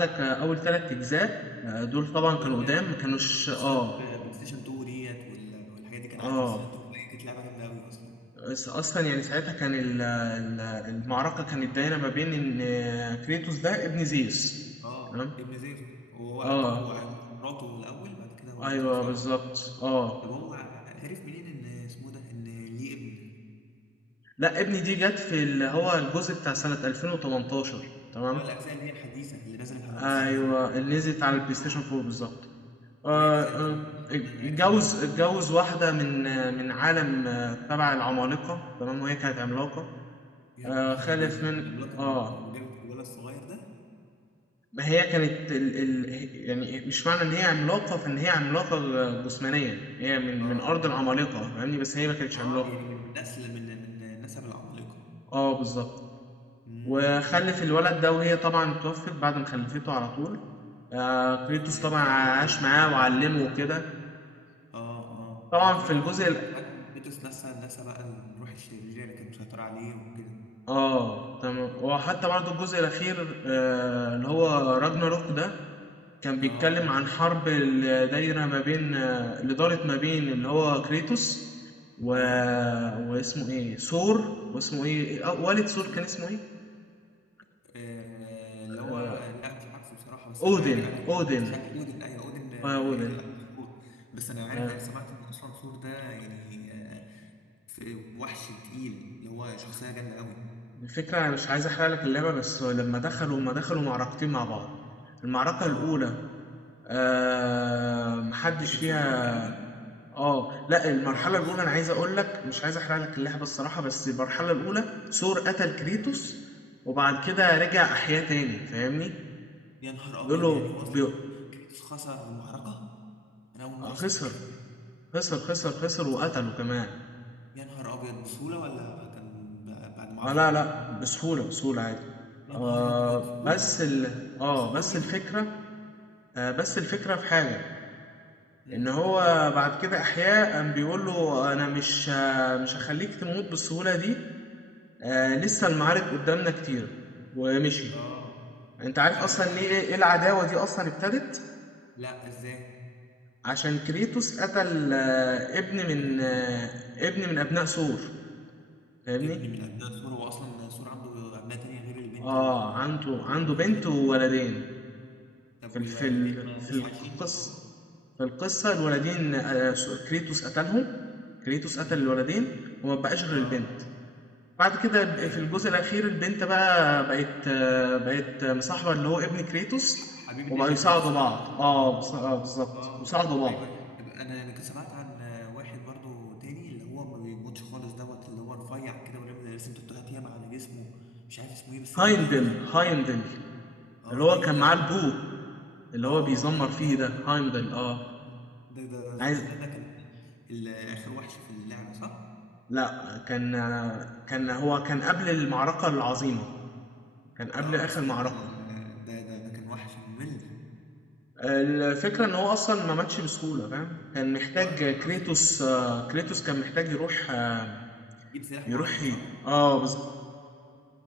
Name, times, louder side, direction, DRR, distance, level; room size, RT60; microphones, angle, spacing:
voice 1, 0.0-1.3 1.6-3.9 6.2-6.6 8.4-14.5 15.1-15.3 16.4-16.8 18.6-20.2 24.4-27.8 28.1-28.4 30.0-32.3 33.0-33.8 34.1-39.8 40.6-41.6 42.0-42.3 44.7-52.6 55.3-55.9 56.8-60.4 60.9-63.8 65.5-66.4 70.7-75.5 76.2-81.4 82.0-86.4 88.8-89.2 90.4-91.5 92.6-93.2 94.5-94.8 100.8-104.7 105.2-106.1 106.8-109.5 110.1-116.3 116.9-119.1 120.2-120.6 120.9-121.1 123.8-124.3 125.1-126.9 130.2-132.0 132.5-135.5 136.3-137.6 138.7-144.2 145.0-146.9 147.3-147.9 148.8-151.2 153.4-156.7 157.0-158.1 159.1-159.4 162.2-164.6 165.7-166.9 167.2-167.5 168.2-170.9 171.4-172.5 172.8-173.7 174.6-180.0 180.5-182.7 183.0-183.6 191.9-193.4 194.1-195.1 195.9-198.0 199.2-199.5 202.7-206.5 207.4-208.5 211.4-217.8 218.7-219.2 219.4-219.9, left 1 dB, 15° left, 7 dB, 0.9 m, -27 dB
voice 2, 2.4-2.8 3.5-8.2 14.8-15.8 16.1-19.2 20.2-23.3 28.3-30.8 31.5-31.8 33.1-34.9 40.6-43.7 50.4-51.1 52.3-55.0 56.6-57.3 61.5-63.3 63.6-63.7 64.7-70.4 76.4-76.7 82.1-82.5 85.8-86.1 87.6-91.1 91.4-97.3 97.7-100.4 105.6-106.0 108.6-109.6 111.1-111.5 117.9-118.3 119.8-121.0 121.5-122.9 123.5-124.5 125.6-126.5 127.5-130.5 132.5-133.7 134.5-135.1 138.6-139.0 145.2-145.5 147.9-148.4 149.2-149.8 152.0-152.8 156.0-156.5 159.2-162.9 163.1-163.9 165.6-167.6 171.8-172.1 173.3-173.6 175.2-175.6 180.0-182.1 182.7-191.0 191.3-192.5 194.0-195.0 196.0-197.2 198.0-202.2 207.3-210.5 214.6-215.4 218.3-219.3, left 2 dB, 80° left, 4 dB, 1.6 m, -40 dB
28.0 x 9.8 x 9.9 m, 2.4 s
head